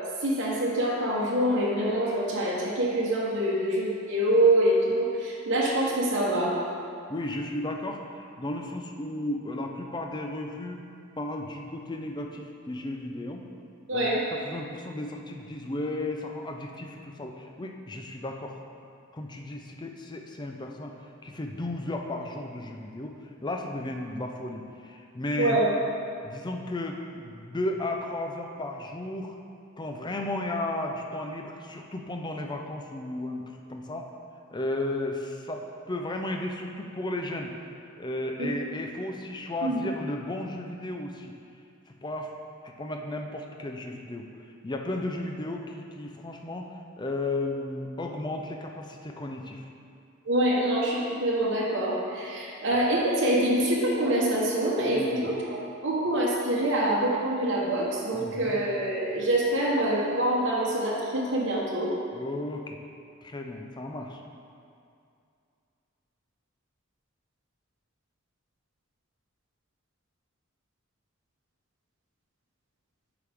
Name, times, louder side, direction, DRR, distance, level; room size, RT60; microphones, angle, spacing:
voice 1, 0.2-6.6 13.9-14.2 25.4-25.7 38.4-38.5 39.6-39.8 50.2-55.6 55.8-61.9, right 1 dB, 60° right, -5 dB, 1.1 m, -25 dB
voice 2, 7.1-10.8 11.2-13.4 13.9-18.5 19.1-21.0 21.2-23.1 23.4-25.6 26.2-29.3 29.8-33.4 33.7-34.1 34.5-37.5 38.0-41.3 41.9-42.3 42.6-44.3 44.6-46.7 47.0-49.6 54.8-55.3 58.1-58.6 62.1-62.8 63.2-64.2, left 1 dB, 20° left, 3 dB, 0.5 m, -34 dB
8.5 x 5.0 x 3.5 m, 2.4 s
head